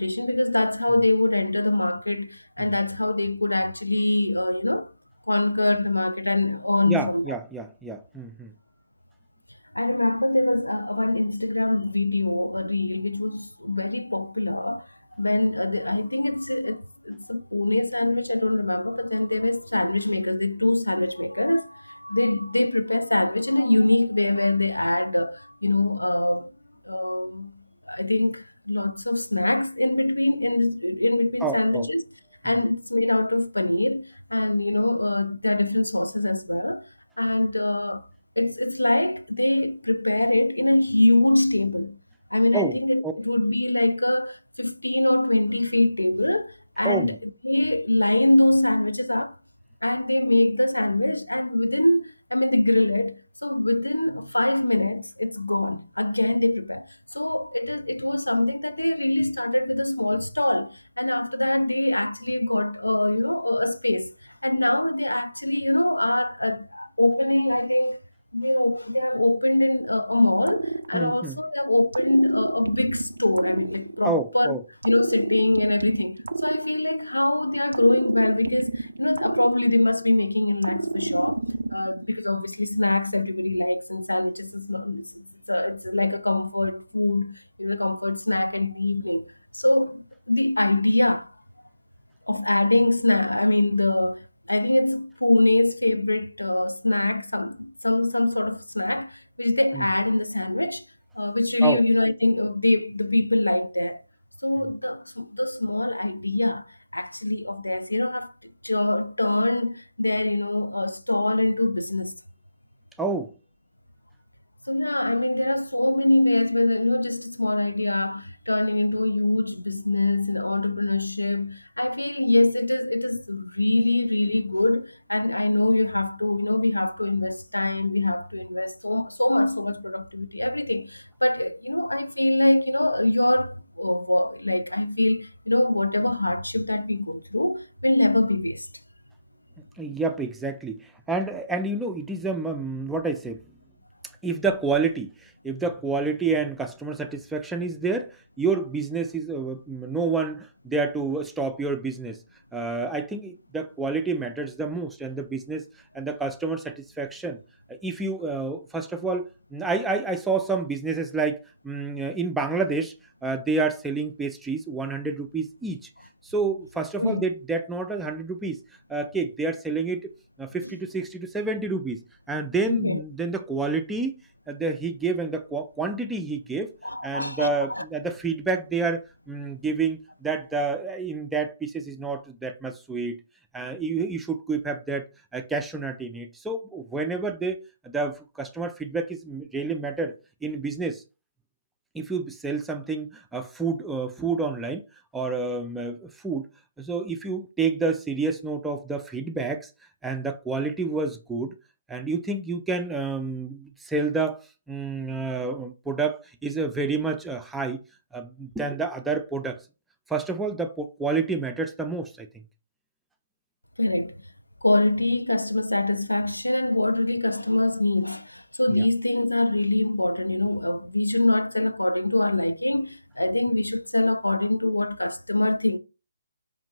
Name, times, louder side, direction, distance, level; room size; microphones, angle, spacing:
voice 1, 0.0-4.9 5.3-7.3 9.7-14.9 15.2-26.5 26.8-32.0 32.4-36.9 37.2-38.1 38.4-42.0 42.3-49.4 49.8-64.1 64.4-68.0 68.3-74.6 74.8-81.4 81.7-91.3 92.3-100.8 101.2-104.0 104.4-106.6 106.9-108.3 108.6-112.1 114.7-138.7 167.0-167.2 172.7-173.0 176.8-177.8 213.8-214.1 214.6-225.8, left 1 dB, 90° left, 0.4 m, -23 dB
voice 2, 6.9-8.5 31.4-31.9 32.5-32.6 42.5-42.8 43.0-43.1 46.8-47.2 70.9-71.4 74.0-74.6 99.7-99.9 101.6-101.8 104.6-104.7 113.0-113.3 139.8-140.8 141.1-143.4 144.2-152.2 152.5-155.7 155.9-157.4 157.7-161.4 161.6-162.9 163.2-165.9 166.2-168.6 168.9-170.1 170.4-172.0 172.3-174.1 174.5-176.7 177.0-183.2 183.5-185.1 185.3-190.2 190.4-191.0 191.9-194.8 195.1-196.5 196.8-199.7 200.0-201.5 201.9-207.8 208.1-209.6 210.1-212.4 218.7-218.8, right 4 dB, 5° right, 0.4 m, -29 dB
sound 1, 70.5-71.5 71.9-74.3 74.8-77.2 77.7-80.1 80.6-82.1, right 3 dB, 75° right, 0.3 m, -30 dB
5.0 x 2.5 x 2.8 m
figure-of-eight pair, 140°, 0 cm